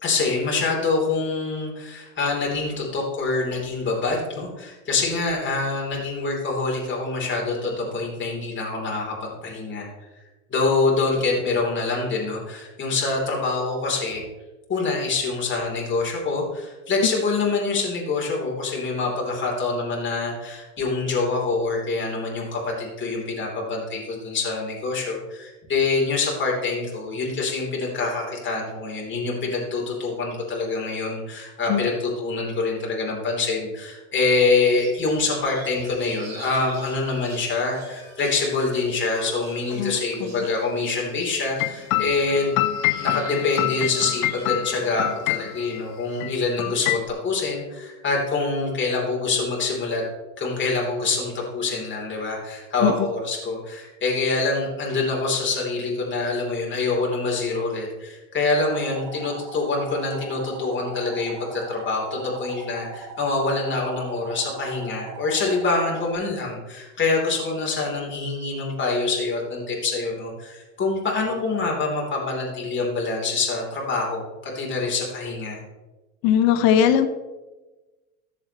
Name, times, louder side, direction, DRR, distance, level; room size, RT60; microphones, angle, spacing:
voice 1, 0.0-9.9 10.5-14.2 14.7-42.6 43.0-50.0 50.4-75.6, left 3 dB, 25° left, -1 dB, 3.2 m, -25 dB
sound 1, 34.7-46.4, right 4 dB, 40° right, 3.6 m, -46 dB
voice 2, 39.8-40.3 52.8-53.1 76.2-77.1, left 9 dB, 55° left, 10 dB, 1.1 m, -20 dB
sound 2, 41.6-45.8 46.2-46.3 46.6-47.1, left 16 dB, 70° left, 0.5 m, -26 dB
sound 3, 58.7-66.1, right 5 dB, 60° right, 1.2 m, -40 dB
13.5 x 7.3 x 3.0 m, 1.2 s
hypercardioid pair, 105°, 42 cm